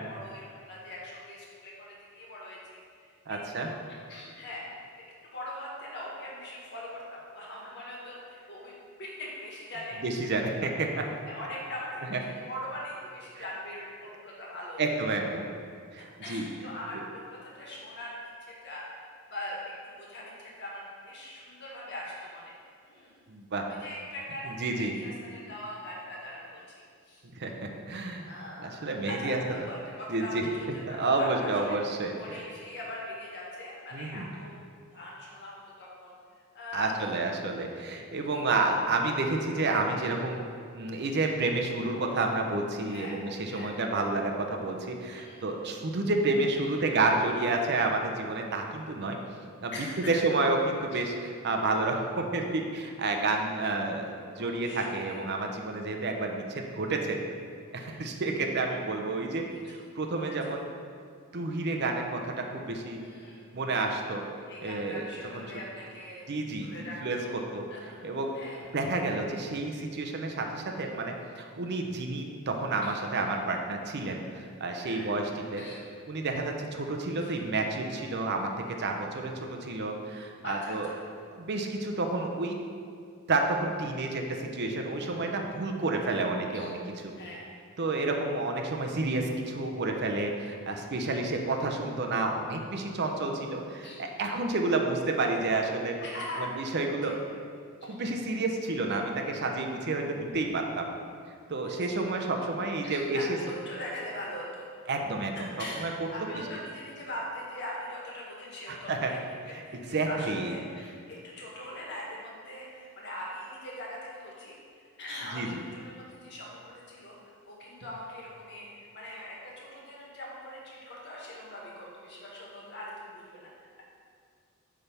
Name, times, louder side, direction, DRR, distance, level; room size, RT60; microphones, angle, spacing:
voice 1, 0.1-3.7 4.1-4.6 5.2-10.0 11.3-14.9 15.2-15.3 16.0-18.1 18.4-18.8 19.3-22.6 22.9-23.2 23.7-27.2 28.3-31.8 32.2-34.6 34.9-36.1 36.5-37.1 38.3-38.4 40.0-40.1 42.9-43.2 43.5-43.7 45.1-45.5 49.7-50.1 50.9-51.0 54.4-55.2 57.8-58.2 59.5-59.6 60.3-60.4 63.0-63.5 64.5-66.3 66.6-67.5 67.7-68.0 68.3-68.7 72.8-73.0 74.8-75.1 75.6-75.9 77.2-77.3 80.4-81.0 85.1-85.4 86.5-86.8 87.2-87.5 90.9-91.1 93.0-93.1 93.8-94.0 96.0-96.4 97.0-97.2 97.8-98.0 101.5-102.0 102.8-104.7 105.6-105.8 106.1-109.2 109.5-123.8, left 1 dB, 55° left, -4 dB, 1.6 m, -42 dB
voice 2, 3.3-3.7 10.0-11.0 12.1-12.2 13.4-13.5 14.8-15.4 15.9-16.5 23.3-23.7 24.4-24.9 27.3-28.3 28.6-29.4 30.1-30.5 30.9-32.1 33.9-34.3 36.7-40.4 40.7-49.2 49.6-49.7 50.1-57.2 57.7-60.7 61.3-63.0 63.5-64.2 64.6-65.4 66.3-67.7 68.0-68.3 68.7-75.6 76.1-80.9 81.3-82.6 83.3-86.8 87.0-87.1 87.8-96.0 96.4-97.2 97.9-100.9 101.5-103.4 104.9-105.5 105.8-106.1 108.7-109.1 109.5-109.6 109.9-110.5 115.3-115.6, right 2 dB, 55° right, 3 dB, 0.7 m, -30 dB
8.5 x 3.4 x 5.6 m, 2.2 s
head